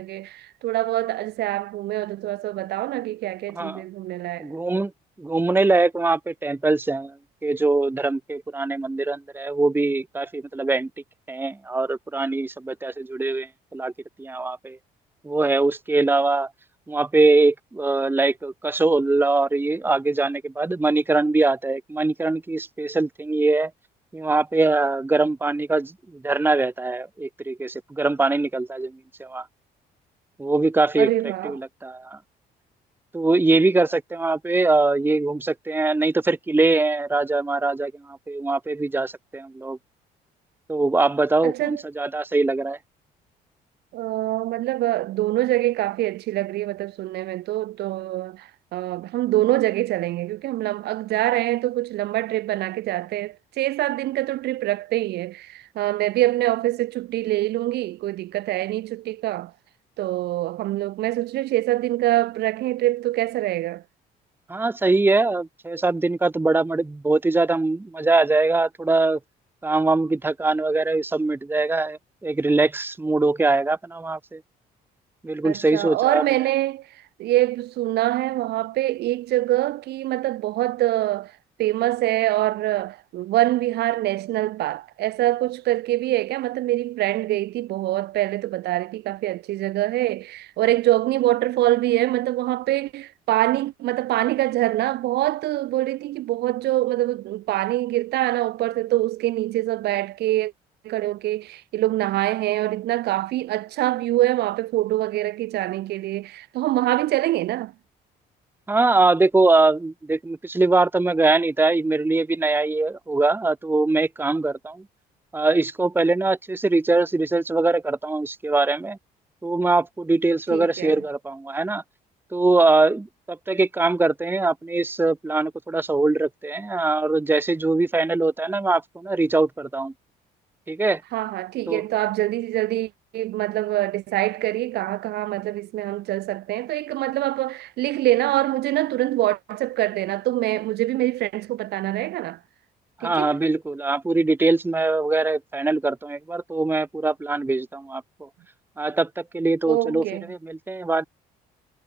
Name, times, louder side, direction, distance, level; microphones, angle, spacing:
voice 1, 0.0-4.5 31.0-31.6 41.4-41.8 43.9-59.5 60.0-63.8 75.4-81.3 81.6-100.5 100.8-107.7 120.5-121.0 131.1-142.4 143.0-143.4 149.7-150.3, right 15 dB, 75° right, 3.0 m, -24 dB
voice 2, 4.4-4.9 5.2-7.1 7.4-10.9 11.3-13.9 14.2-14.8 15.2-16.5 16.9-23.7 24.1-28.9 29.2-29.4 30.4-31.1 31.4-32.2 33.1-39.8 40.7-42.8 64.5-69.2 69.6-74.4 75.2-76.3 108.7-114.8 115.3-119.0 119.4-121.8 122.3-129.9 130.7-131.0 131.7-131.8 143.0-148.3 148.8-150.0 150.3-151.1, right 3 dB, 10° right, 1.3 m, -22 dB
cardioid pair, 110°, 17 cm